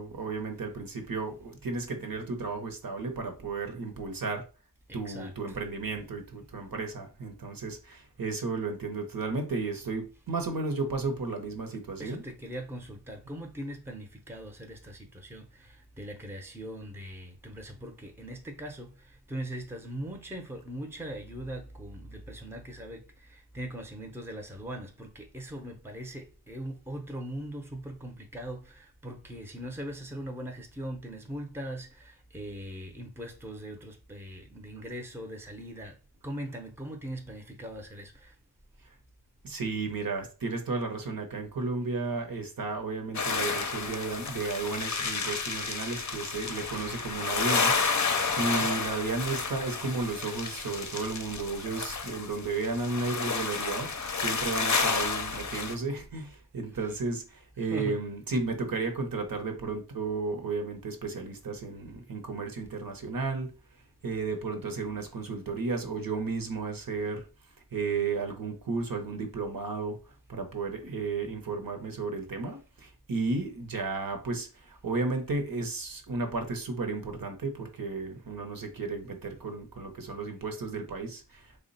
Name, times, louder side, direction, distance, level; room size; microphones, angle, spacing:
voice 1, 0.0-4.4 4.9-12.2 39.4-47.8 48.4-63.5 64.0-67.3 67.7-81.5, right 3 dB, 65° right, 0.8 m, -33 dB
voice 2, 4.9-5.6 12.0-35.9 36.2-38.3 48.4-48.7 56.7-57.0 57.6-57.9, right 1 dB, 5° right, 0.6 m, -40 dB
Sea Water on pebbles, 43.1-55.8, left 4 dB, 50° left, 0.5 m, -31 dB
3.3 x 2.1 x 3.9 m
wide cardioid pair, 70°, 37 cm